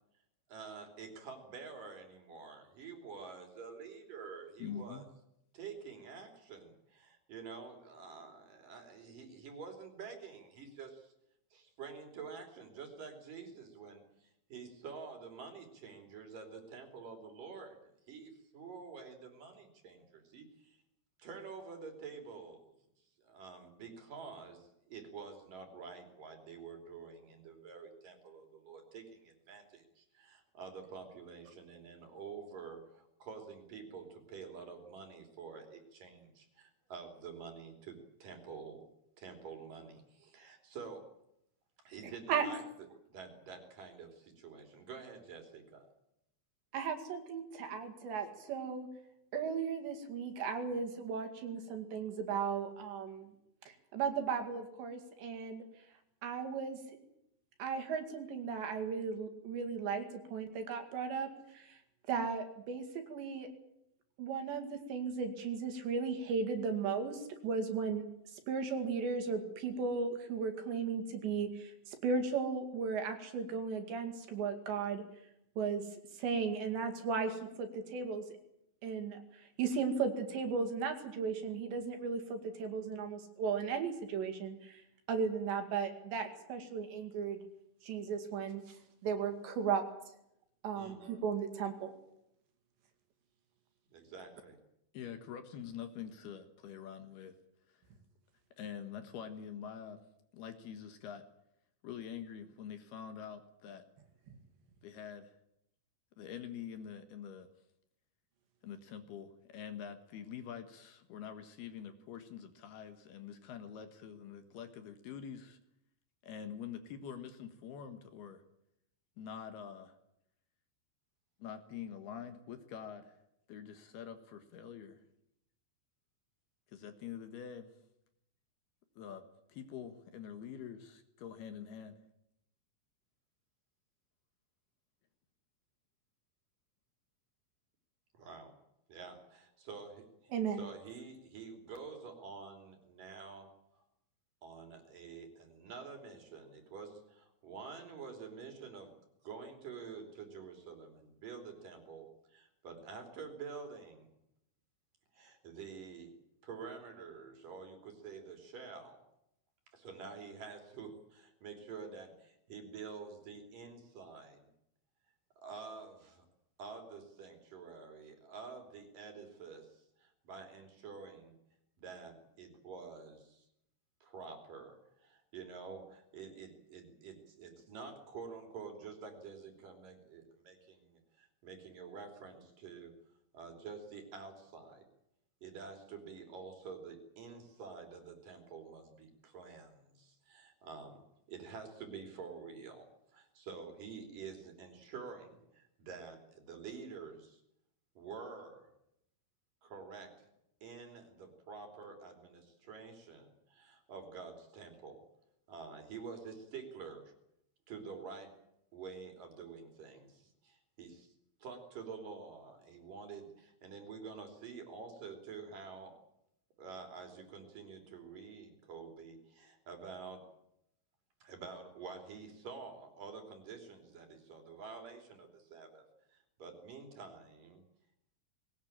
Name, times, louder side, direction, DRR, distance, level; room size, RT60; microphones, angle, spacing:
voice 1, 0.5-5.0 5.5-11.1 11.5-17.8 18.1-20.8 21.2-22.7 23.2-38.8 39.2-41.1 41.8-42.6 43.1-45.9 90.7-91.0 93.9-94.6 138.1-138.5 138.9-143.5 144.4-148.9 149.2-154.1 155.1-156.1 156.4-159.0 159.7-164.5 165.4-166.2 166.6-171.3 171.8-173.5 174.0-182.9 183.3-184.9 185.4-197.4 198.0-198.7 199.6-200.3 200.6-205.0 205.5-207.1 207.7-208.4 208.7-211.1 211.4-216.0 216.6-220.2 221.2-227.6, right 5 dB, 50° right, 5 dB, 4.5 m, -48 dB
voice 2, 4.6-5.0 94.9-97.3 97.7-97.8 98.6-100.0 100.3-101.2 101.8-103.8 104.8-105.3 106.2-107.5 108.6-115.6 116.2-118.4 119.2-119.9 121.4-123.1 123.5-125.0 126.7-127.7 129.0-129.2 129.5-132.0, left 8 dB, 65° left, 8 dB, 3.2 m, -46 dB
voice 3, 46.7-48.9 49.3-53.3 53.7-55.6 56.2-56.8 57.6-60.0 60.3-61.8 62.1-63.5 64.2-68.0 68.3-75.0 75.6-75.8 76.2-78.2 78.8-79.2 79.6-84.8 85.1-87.4 87.8-88.8 89.0-89.8 90.6-91.9 140.3-140.6, right 5 dB, 75° right, 6 dB, 4.5 m, -36 dB
21.0 x 19.0 x 8.8 m, 0.79 s
omnidirectional pair, 5.2 m